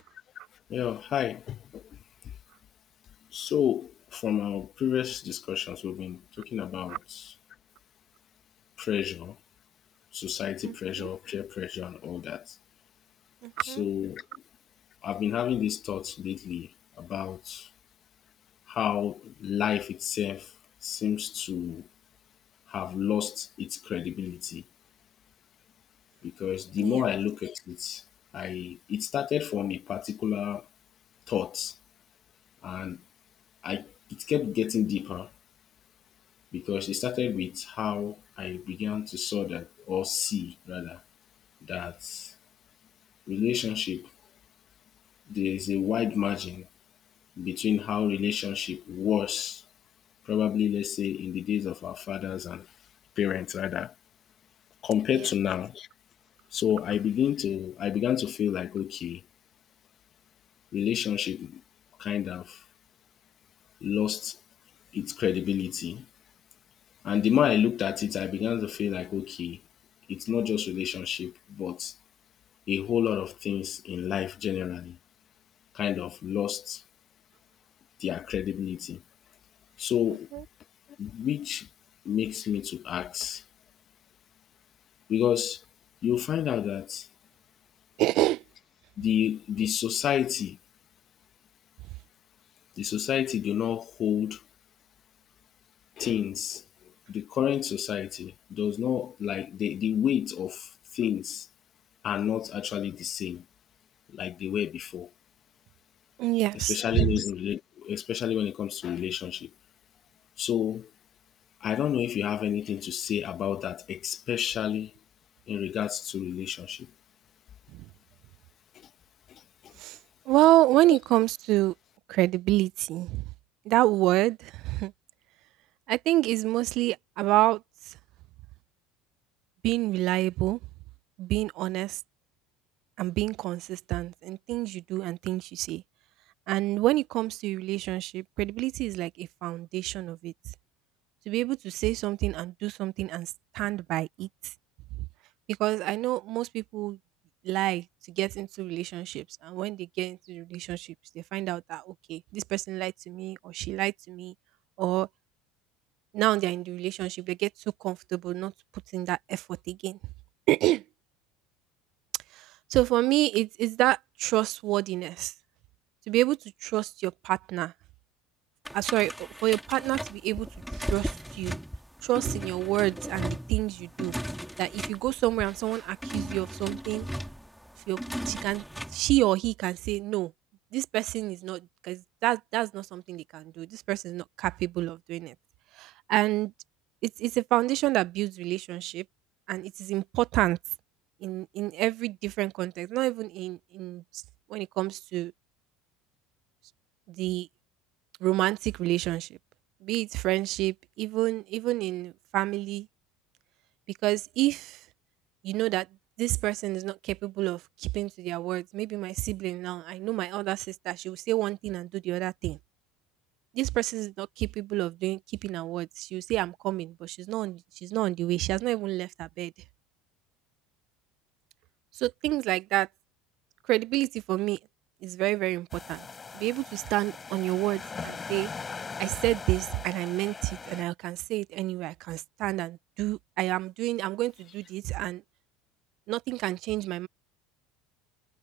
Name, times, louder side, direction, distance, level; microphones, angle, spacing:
voice 1, 0.7-1.8 3.3-7.2 8.8-9.4 10.1-12.6 13.6-14.2 15.0-16.7 17.0-17.7 18.7-20.5 20.8-21.9 22.7-24.6 26.2-28.0 28.3-30.7 31.3-31.7 32.6-33.0 33.6-35.3 36.5-41.0 41.6-42.3 43.3-44.1 45.3-46.7 47.4-49.6 50.3-52.7 53.2-53.9 54.8-55.9 56.5-59.2 60.7-61.6 62.0-62.6 63.8-64.4 64.9-66.1 67.0-69.6 70.1-71.9 72.7-75.0 75.7-76.8 78.0-79.0 79.8-80.3 81.0-81.7 82.0-83.4 85.1-85.6 86.0-87.1 89.0-90.6 92.8-94.4 96.0-96.6 97.1-101.5 102.0-103.4 104.1-105.1 106.5-109.5 110.4-110.9 111.6-114.9 115.5-116.9 119.3-119.7, left 9 dB, 45° left, 1.0 m, -30 dB
voice 2, 10.6-11.1 13.4-13.9 26.8-27.0 55.1-55.3 80.3-80.4 88.0-88.4 106.2-107.2 117.7-117.8 119.8-120.0 120.3-121.7 122.1-123.2 123.7-124.9 125.9-127.9 129.6-130.6 131.2-132.0 133.0-135.8 136.5-140.3 141.3-144.5 145.5-147.0 147.4-154.3 154.8-155.1 156.1-157.5 157.8-158.5 158.9-160.0 160.5-160.8 162.3-165.3 166.1-167.7 168.7-170.5 170.7-171.6 172.0-174.1 174.6-177.1 177.9-178.0 178.3-178.6 178.9-180.3 180.7-185.3 185.8-186.5 187.0-189.0 189.5-190.6 191.2-194.2 194.5-195.3 197.1-197.5 198.2-199.4 199.8-202.9 204.0-204.8 205.4-205.9 206.2-212.6 213.5-219.5 221.9-222.9 223.7-224.6 225.0-226.1 226.3-228.5 229.0-235.2 236.1-237.1, right 17 dB, 60° right, 0.5 m, -28 dB
sound 1, 168.6-179.1, equal, ahead, 2.2 m, -37 dB
sound 2, 225.7-230.8, left 5 dB, 25° left, 3.8 m, -40 dB
supercardioid pair, 90°, 0 cm